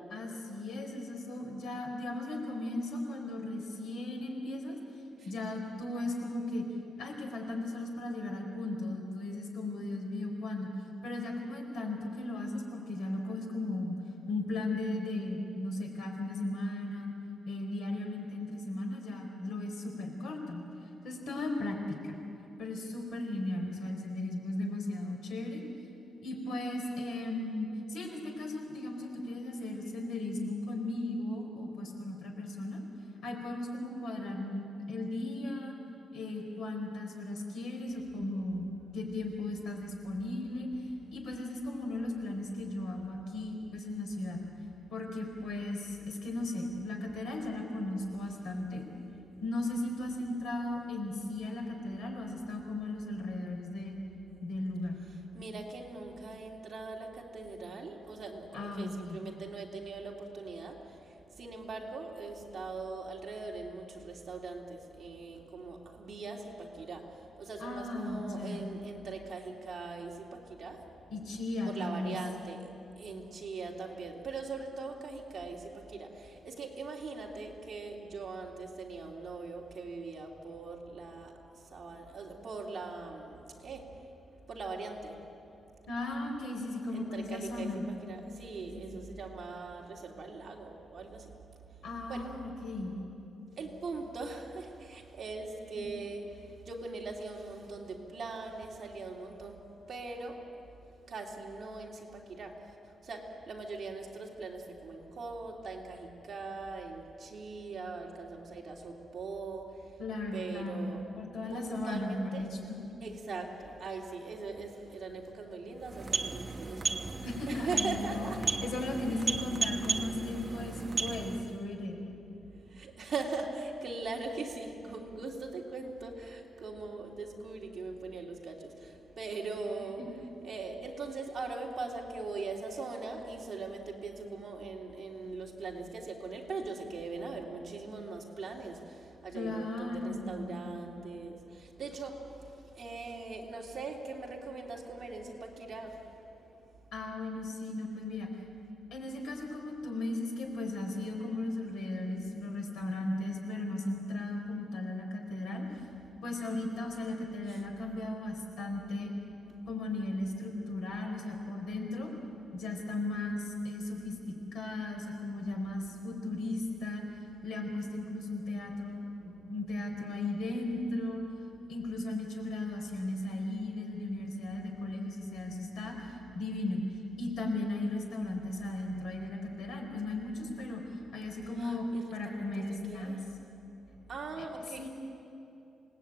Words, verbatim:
Así es, es eso, ya, digamos que al comienzo, cuando recién empiezas, ya tú ves como que, ay, que faltan dos horas para llegar al punto, tú dices como, Dios mío, ¿cuándo? Pero ya como de tanto que lo haces, porque ya lo coges como un, un plan de, de, no sé, cada fin de semana, eh, diariamente entre semanas, ya lo ves súper corto. Entonces todo en práctica, pero es súper genial, o sea, el senderismo es demasiado chévere. Y pues, eh, sí, en este caso, digamos, si tú quieres hacer senderismo conmigo o pues con otra persona, ahí podemos como cuadrar el día, eh, cuántas horas quieres o como qué tiempo estás disponible. Y pues ese es como uno de los planes que yo hago aquí pues en la ciudad, porque pues es que no sé, la catedral ya la conozco bastante. No sé si tú has entrado en sí a la catedral o has estado como en los alrededores de, del lugar. Mira que nunca he entrado a la catedral, o sea, como ah. que simplemente no he tenido la oportunidad. Sin embargo, he estado alrededor en muchos restaurantes, eh, como Vía Zipaquirá, o sea, son ah, más como sí. en, entre Cajicá y Zipaquirá. Y Chía. Por la variante, en Chía también, pero sobre todo Cajicá y Zipaquirá. Es que imagínate que yo antes tenía un novio que vivía por la sabana, o sea, por la, eh, por la variante. Ah, ok, sí, sí, como entre Cajicá y Zipaquirá. Sí, eso se llama Reserva del Lago o algo así. Ah, bueno, ok. El punto es que yo con él hacía un montón de planes, salía un montón, pero casi no en Zipaquirá. O sea, la mayoría de nuestros planes fue como en Cota, en Cajicá, en Chía, alcanzamos a ir a Sopó, claro, pero claro, por toda la zona. Exacto, ay sí, eso, eso, eran épocas muy lindas. Eso lo tienes que contar con más tiempo después, yo veré. Claro que sí, con gusto te cuento cómo descubrí que me ponía los cachos. Pero eh, entonces ahora me pasa que voy a esa zona y solamente pienso como en, en los planes que hacía con él, pero yo sé que deben haber muchísimos más planes. Allá hay un montón de restaurantes. De hecho, eh, no sé, ¿qué me recomiendas comer en Zipaquirá? Ah, bueno, sí, no, pues mira, en ese caso como tú me dices que pues has ido como los alrededores, los restaurantes, pero no has entrado como tal a la catedral, pues ahorita, o sea, la catedral ha cambiado bastante como a nivel estructural, o sea, por dentro ya está más eh, sofisticada, o sea, como ya más futurista, le han puesto incluso un teatro, un teatro ahí dentro, incluso han hecho graduaciones ahí de, de universidades, de colegios, o sea, eso está divino. Y también hay restaurantes adentro ahí de la catedral, pues no hay muchos, pero hay así como para comer snacks. Ah, ok. Sí.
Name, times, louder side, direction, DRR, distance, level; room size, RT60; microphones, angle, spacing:
voice 1, 0.1-4.8 5.2-6.6 7.0-10.7 11.0-14.0 14.3-17.1 17.5-20.7 21.0-22.2 22.6-25.6 26.2-32.8 33.2-35.7 36.1-40.7 41.1-44.4 44.9-48.8 49.4-54.0 54.4-55.0 58.5-59.2 67.6-68.7 71.1-72.2 85.9-87.9 88.7-89.0 91.8-92.9 95.7-95.9 110.0-112.9 117.2-122.0 130.0-130.1 139.3-140.7 146.9-148.3 148.9-155.7 156.2-159.1 159.7-162.1 162.5-164.1 164.5-167.0 167.4-171.2 171.7-176.8 177.2-180.8 181.1-183.1 184.4-184.5 184.7-184.9, left 2 dB, 85° left, 2 dB, 4.6 m, -36 dB
voice 2, 55.3-71.0 71.7-84.1 84.5-85.3 86.9-91.3 92.1-92.4 93.5-100.6 101.1-102.8 103.0-110.0 110.3-111.1 111.5-112.4 113.0-118.4 122.7-146.1 157.5-157.6 181.6-183.2 184.1-184.9, right 3 dB, 40° right, -1 dB, 3.0 m, -41 dB
sound 1, 115.8-121.6, right 4 dB, 25° right, 0.9 m, -35 dB
27.5 x 19.0 x 9.0 m, 2.8 s
wide cardioid pair, 175°, 0 cm